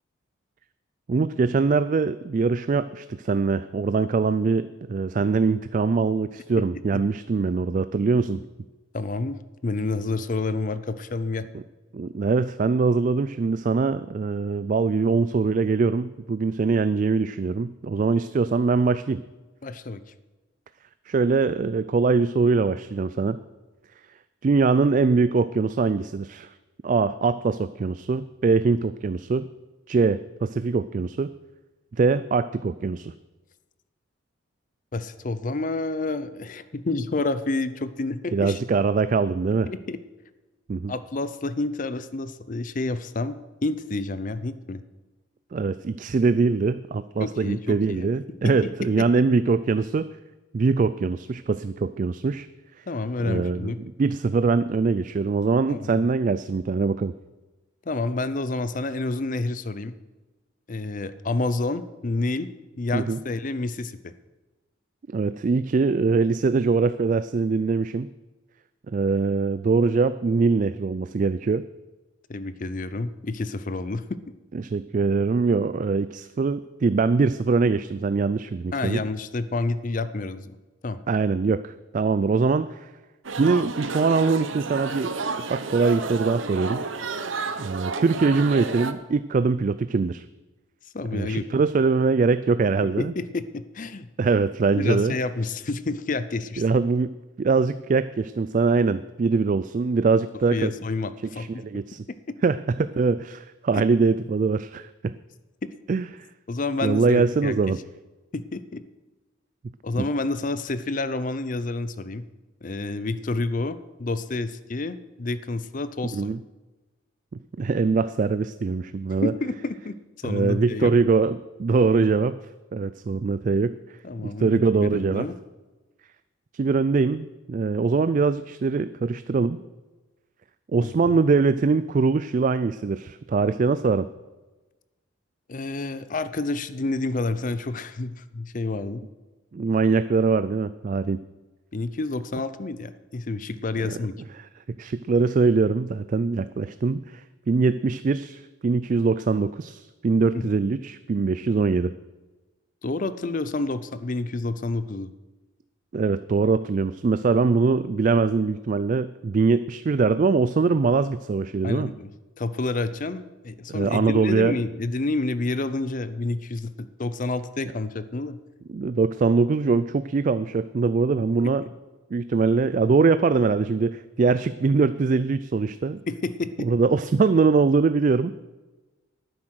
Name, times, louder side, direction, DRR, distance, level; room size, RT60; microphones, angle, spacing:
voice 1, 1.1-8.4 11.5-11.6 11.9-19.2 21.1-23.4 24.4-26.5 26.8-29.5 29.9-31.3 31.9-33.1 38.3-39.7 40.7-40.9 45.5-50.1 50.5-52.5 53.2-57.1 62.9-63.2 65.1-68.1 68.9-71.7 74.5-79.0 81.1-82.9 83.4-86.8 87.6-90.2 91.1-93.1 94.2-95.1 96.6-97.1 97.4-100.7 101.3-102.0 102.4-105.1 105.9-106.3 106.8-107.8 110.0-110.1 116.1-116.4 117.6-119.3 120.2-122.4 122.7-123.7 124.2-125.3 126.5-129.6 130.7-134.1 139.5-141.2 144.4-144.5 144.8-151.9 155.9-161.9 163.7-164.6 168.7-171.6 172.1-176.0 176.6-178.3, right 4 dB, 40° right, 13 dB, 0.3 m, -22 dB
voice 2, 8.9-11.5 19.6-20.0 34.9-38.6 39.7-40.0 40.9-44.8 47.2-48.4 48.6-49.1 52.9-53.8 55.7-55.9 57.9-59.9 60.7-62.5 62.8-64.1 72.3-74.0 78.7-80.6 80.8-81.0 90.9-91.4 92.8-94.1 94.7-96.6 100.5-101.8 102.1-102.4 103.7-103.8 105.6-105.7 106.5-107.8 108.3-108.8 109.8-112.2 112.6-116.3 119.2-120.9 124.0-125.4 130.8-131.1 135.5-139.0 141.7-144.1 150.3-150.5 152.8-155.1 161.6-162.1 162.4-168.4 171.4-171.5 176.1-176.7, left 2 dB, 40° left, 13 dB, 0.6 m, -29 dB
sound 1, 83.2-88.9, right 4 dB, 75° right, 0.9 m, -31 dB
12.0 x 9.7 x 6.4 m, 1.1 s
head